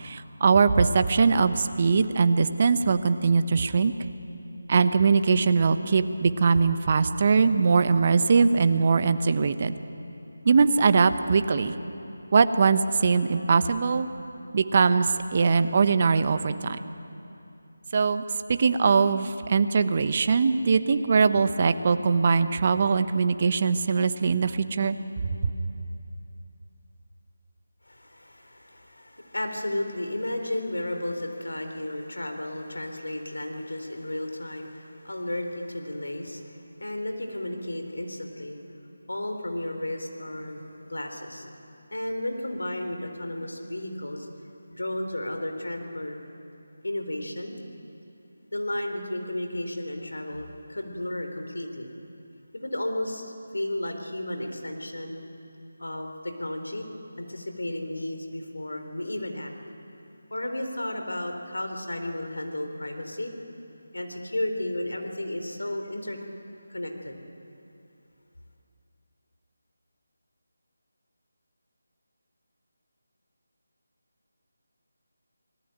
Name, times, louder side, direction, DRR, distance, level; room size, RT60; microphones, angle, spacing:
voice 1, 0.0-3.9 4.7-9.7 10.4-11.8 12.3-14.1 14.5-16.8 17.9-18.2 18.5-25.0 25.4-25.5, right 5 dB, 40° right, 11 dB, 1.1 m, -21 dB
voice 2, 27.8-38.6 39.1-41.5 41.9-44.3 44.7-46.2 46.8-47.5 48.5-51.9 52.5-55.2 55.8-56.9 57.2-59.5 60.3-63.3 63.9-66.2 66.7-67.2, left 1 dB, 85° left, 4 dB, 3.9 m, -33 dB
29.0 x 19.5 x 9.0 m, 2.8 s
figure-of-eight pair, 165°, 0 cm